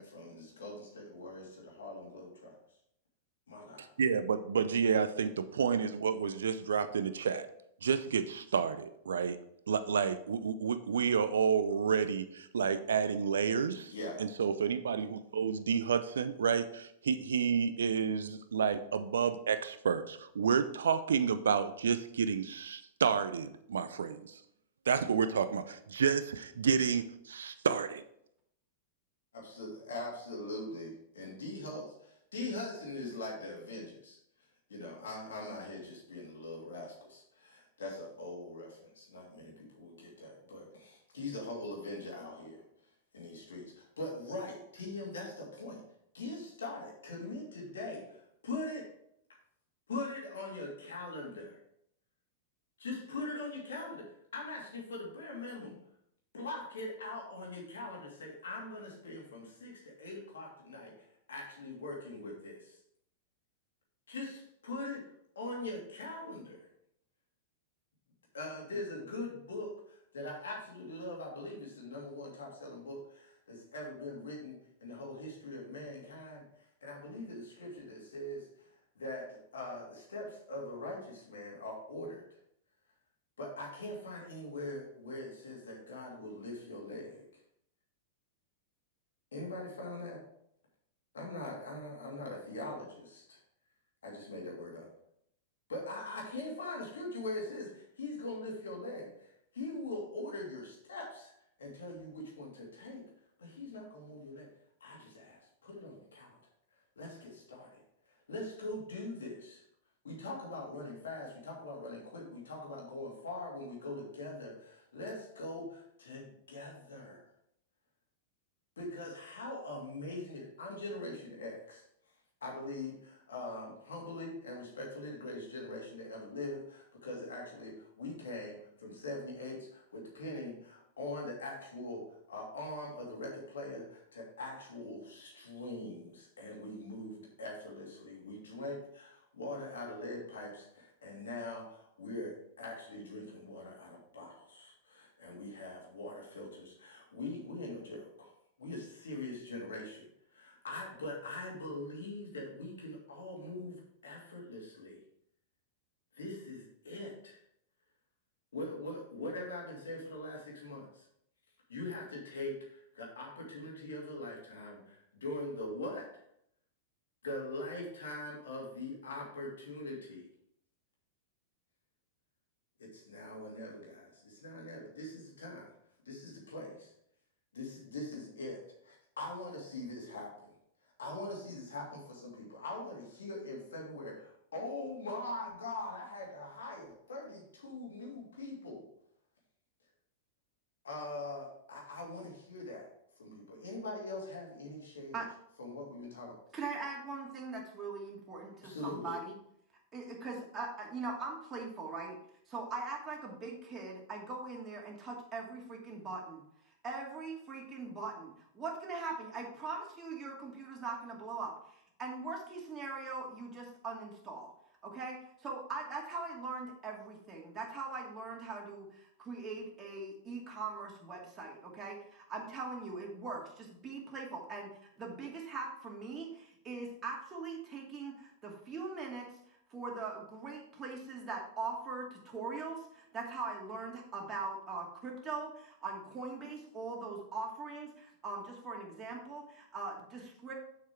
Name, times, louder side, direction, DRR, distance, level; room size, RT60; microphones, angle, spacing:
voice 1, 0.0-2.6 3.5-3.9 13.9-14.2 29.3-34.2 34.7-42.6 43.1-45.8 46.1-48.9 49.9-51.6 52.8-55.8 56.3-62.8 64.1-65.1 65.3-66.6 68.3-82.2 83.4-87.2 89.3-90.2 91.1-93.4 94.0-94.9 95.7-101.3 101.6-103.0 103.4-104.5 104.8-106.4 107.0-107.8 108.3-109.6 110.0-117.2 118.8-121.8 122.4-148.3 148.6-155.0 156.1-157.4 158.5-161.1 161.7-166.1 167.2-170.3 172.8-175.7 176.0-176.9 177.5-180.5 181.0-188.9 190.8-192.9 193.2-195.2 195.6-196.3 198.6-199.2, left 2 dB, 75° left, -1 dB, 2.8 m, -42 dB
voice 2, 4.0-7.5 7.8-9.4 9.7-13.9 14.2-24.4 24.9-28.0, right 6 dB, 75° right, 12 dB, 0.5 m, -30 dB
voice 3, 196.5-199.4 199.9-202.2 202.5-206.4 206.8-211.5 212.0-214.5 214.8-224.7 225.0-229.3 229.7-240.5, right 3 dB, 25° right, -1 dB, 2.5 m, -41 dB
7.2 x 5.8 x 4.6 m, 0.72 s
figure-of-eight pair, 95°, 0 cm